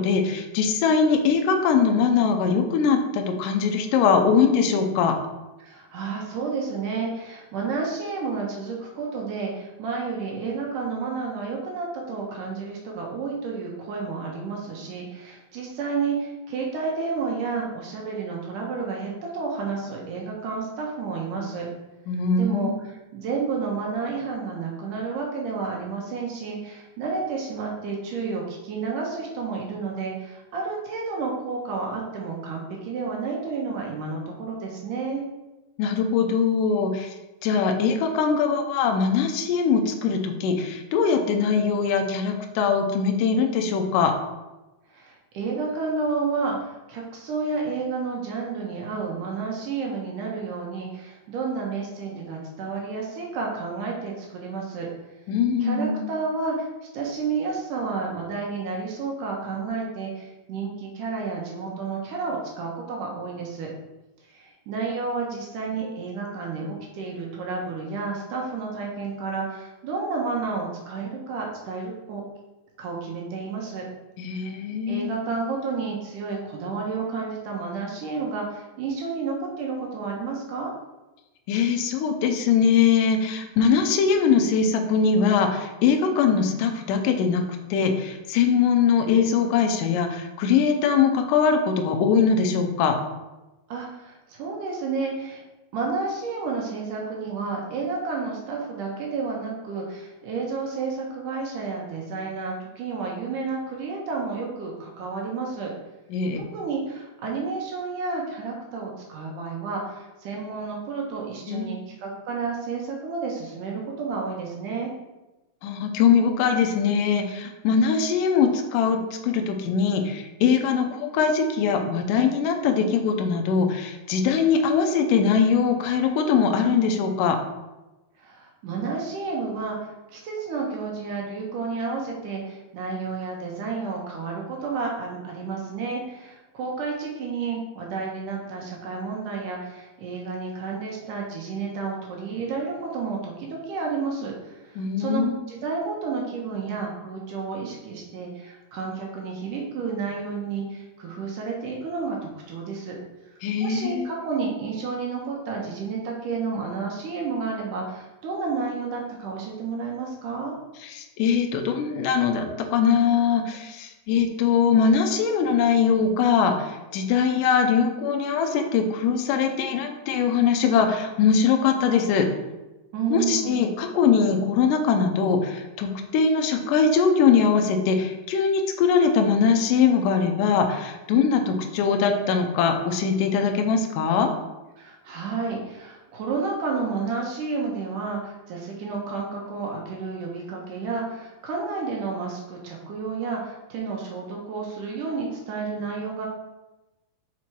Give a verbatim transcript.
で、実際に映画館のマナーが良くなったと感じる人は多いんでしょうか？ああ、そうですね。マナー シーエム が続くことで、前より映画館のマナーが良くなったと感じる人が多いという声もありますし、実際に携帯電話やおしゃべりのトラブルが減ったと話す映画館スタッフもいます。うーん。でも、全部のマナー違反がなくなるわけではありませんし、慣れてしまって注意を聞き流す人もいるので、ある程度の効果はあっても完璧ではないというのが今のところですね。なるほど。じゃあ、映画館側はマナー シーエム を作るとき、どうやって内容やキャラクターを決めているんでしょうか？映画館側は、客層や映画のジャンルに合うマナー シーエム になるように、どんなメッセージが伝わりやすいか考えて作ります。うキャラクーん。ターは親しみやすさは話題になりそうか考えて、人気キャラや地元のキャラを使うことが多いです。内容は実際に映画館で起きているトラブルやスタッフの体験から、どんなマナーを使えるか伝えるをかを決めています。え映画え。館ごとに強いこだわりを感じたマナー シーエム が印象に残っていることはありますか？ええ、そうですね。マナー シーエム の制作には、映画館のスタッフだけでなくて、専門の映像会社やクリエイターも関わることが多いのでしょうか？あ、そうですね。マナー シーエム の制作には映画館のスタッフだけではなく、映像制作会社やデザイナー、時には有名なクリエイターもよく関わります。ええ。特にアニメーションやキャラクターを使う場合は、専門のプロと一緒に企画から制作まで進めることが多いですね。ああ、興味深いですね。マナー シーエム を使う作るときに、映画の公開時期や話題になった出来事など、時代に合わせて内容を変えることもあるんでしょうか？マナー シーエム は季節の行事や流行に合わせて内容やデザインを変わることがあありますね。公開時期に話題になった社会問題や映画に関連した時事ネタを取り入れられることも時々あります。うそのーん。時代ごとの気分や風潮を意識して観客に響く内容に工夫されているのが特徴です。へもしえ。過去に印象に残った時事ネタ系のマナー シーエム があれば、どんな内容だったか教えてもらえますか？えーと、どんなのだったかな。えーと、マナー シーエム の内容が時代や流行に合わせて工夫されているっていう話が面白かったです。うーもしん。過去にコロナ禍など特定の社会状況に合わせて急に作られたマナー シーエム があれば、どんな特徴だったのか教えていただけますか？はい。コロナ禍のマナー シーエム では、座席の間隔を空ける呼びかけや、館内でのマスク着用や手の消毒をするように伝える内容が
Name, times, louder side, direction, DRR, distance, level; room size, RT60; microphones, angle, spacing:
voice 1, 0.0-5.2 22.1-22.7 35.8-37.1 37.4-44.1 55.3-56.1 74.2-75.1 81.5-87.4 87.7-93.0 106.1-106.4 111.5-111.7 115.6-127.4 144.8-145.4 153.4-154.1 160.8-172.3 173.1-184.3, left 6 dB, 80° left, 4 dB, 2.0 m, -22 dB
voice 2, 5.6-21.7 22.4-35.2 44.9-54.9 55.6-56.7 56.9-63.7 64.3-72.2 72.8-73.8 74.3-74.5 74.9-80.7 93.7-95.4 95.7-105.7 106.4-114.9 128.2-153.0 153.6-160.6 172.9-173.7 184.8-196.3, right 4 dB, 70° right, -1 dB, 2.1 m, -31 dB
6.1 x 4.4 x 4.5 m, 1.0 s
omnidirectional pair, 4.5 m